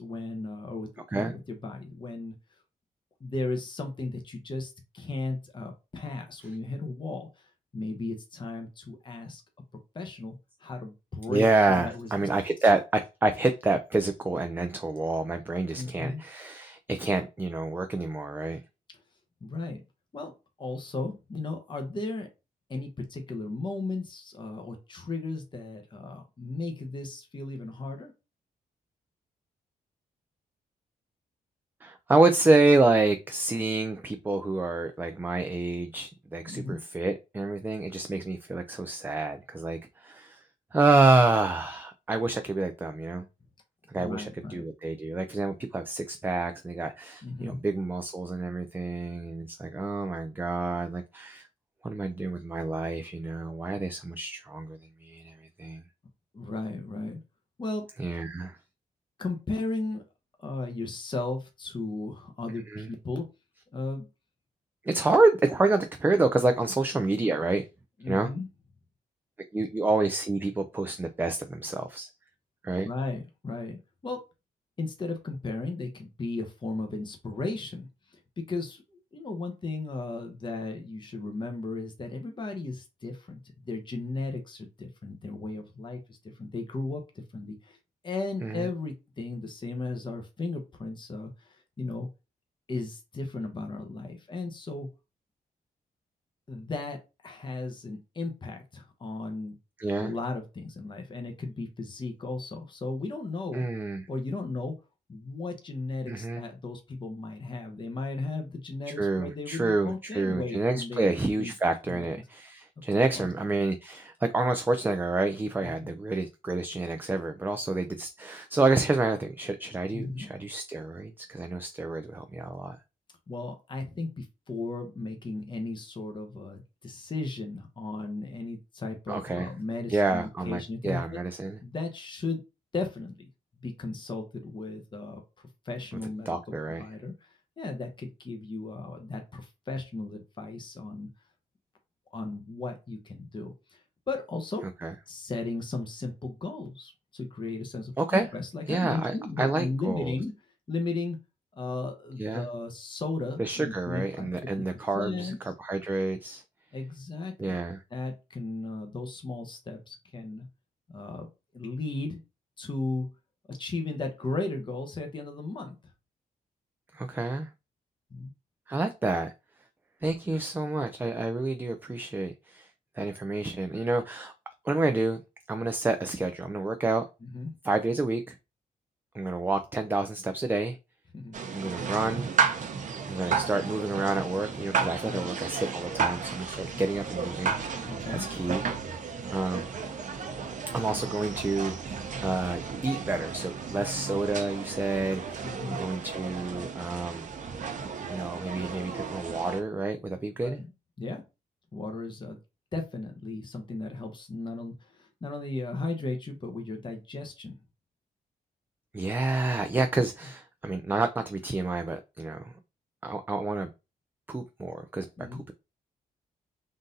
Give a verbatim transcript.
when uh, or with you know Okay. with your body when there is something that you just can't uh, pass when you hit a wall. Maybe it's time to ask a professional how to break through Yeah. that I mean, I've hit resistance. that I I've hit that physical and mental wall. My brain just can't Hmm. it can't, you know, work anymore, right? Right. Well, also, you know, are there any particular moments uh, or triggers that uh, make this feel even harder? I would say, like, seeing people who are, like, my age, like, super Hmm. fit and everything, it just makes me feel, like, so sad because like, ah, I wish I could be like them, you know? Like, I wish I Right, could do right. what they do. Like, for example, people have six packs and they got, you know, Hmm. big muscles and everything, and it's like, "Oh my god, like, what am I doing with my life?" You know? "Why are they so much stronger than me and everything?" Right, right. Well, Yeah. comparing uh, yourself to other Mhm. people, uh, It's hard it's hard not to compare though, because like, on social media, right? You know? mhm. Like, you you always see people posting the best of themselves, right? Right, right. Well, instead of comparing, they could be a form of inspiration because, you know, one thing uh, that you should remember is that everybody is different. Their genetics are different. Their way of life is different. They grew up differently. And Mhm. everything, the same as our fingerprints, uh, you know, is different about our life. And so that has an impact on a Yeah. lot of things in life, and it could be physique also. So we don't know, Mm. or you don't know what genetics Mhm. that those people might have. They might have the genetics where True, they really true, don't gain true. weight Genetics and they play a huge really, factor you in know, it. uh, Genetics are I mean, like Arnold Schwarzenegger, right? He probably had Mhm, the greatest greatest genetics ever, but also they did s so I guess here's my other thing. Should should I do mhm. should I do steroids? Because I know steroids would help me out a lot. Well, I think before making any sort of a decision on any type of Okay. uh, medicine, Yeah, on like medication, anything like yeah, that, medicine that should definitely be consulted with a with professional a medical doctor, right? provider. Yeah, that could give you uh, that professional advice on on what you can do, but also Okay. setting some simple goals to create a sense of Okay. progress. Like I Yeah, I mentioned, you I know, like goals. limiting limiting uh, Yeah. the soda The and sugar, drink right? by And the and fifty the carbs, percent. carbohydrates. Exactly. Yeah. That can uh, those small steps can uh, lead to achieving that greater goal, say at the end of the month. Okay. Mm. I like that. Thank you so much. I I really do appreciate that information. You know, what I'm gonna do, I'm gonna set a schedule. I'm gonna work out Mhm. five days a week. I'm gonna walk ten thousand steps a day. Mhm. I'm gonna run. I'm gonna start moving around at work, you know, because I feel like at work I sit all the time, so I'm gonna start getting up and moving. Okay. That's key. Um, I'm also going to uh, eat better, so less soda. You said I'm going to, um, you know, maybe maybe drink more water, right? Would that be good? Right. Yeah. Water is uh, definitely something that helps not on, not only uh, hydrate you, but with your digestion. Yeah, yeah. Cause I mean, not not to be T M I, but you know, I I wanna poop more because by Mhm. pooping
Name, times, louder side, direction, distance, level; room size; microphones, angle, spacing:
voice 1, 0.0-2.3 3.2-9.4 9.9-12.3 15.8-16.2 19.4-19.8 20.1-20.3 20.6-22.3 22.7-28.1 36.5-36.8 44.0-44.6 47.2-47.6 56.3-57.2 57.6-57.9 59.2-60.0 60.4-63.3 63.7-64.1 68.0-68.5 72.7-74.2 74.8-87.8 88.0-92.1 92.7-94.9 96.5-99.6 100.0-103.6 104.1-104.8 105.1-111.1 111.4-111.5 111.9-112.2 112.8-112.9 113.1-113.3 115.6-115.9 119.9-120.3 123.3-131.2 131.6-132.4 132.7-133.3 133.6-136.4 136.7-141.1 142.1-144.6 145.1-150.3 150.7-151.2 151.6-154.3 154.9-155.4 156.7-157.6 157.9-160.5 160.9-161.3 161.5-162.2 162.6-163.1 163.5-165.9 168.1-168.3 177.2-177.5 181.1-181.4 185.0-185.3 186.7-186.8 187.8-188.3 195.4-195.8 200.4-200.7 201.0-201.2 201.7-202.4 202.7-207.6 215.2-215.4, left 3 dB, 30° left, 0.9 m, -35 dB
voice 2, 11.3-18.6 31.8-40.4 40.7-43.3 43.9-51.5 51.8-55.8 58.0-58.6 62.7-62.9 64.8-67.7 68.0-68.3 69.5-72.1 72.6-72.9 88.4-88.7 99.8-100.1 103.5-104.1 106.1-106.4 108.9-122.8 129.1-129.5 129.9-131.6 136.3-136.8 144.8-144.9 148.0-148.3 148.7-150.1 152.2-152.4 153.4-156.4 157.4-157.8 166.9-167.5 168.7-169.3 170.0-172.7 173.0-174.3 174.6-175.2 175.5-177.0 177.6-178.4 179.1-180.8 181.5-182.3 183.1-187.8 188.1-188.6 189.3-189.6 190.7-197.3 198.1-200.6 208.9-212.5 213.0-213.7 214.3-215.0, right 2 dB, 15° right, 0.4 m, -28 dB
sound 1, 181.3-199.6, right 6 dB, 55° right, 0.7 m, -33 dB
3.8 x 2.6 x 3.9 m
cardioid pair, 95°, 15 cm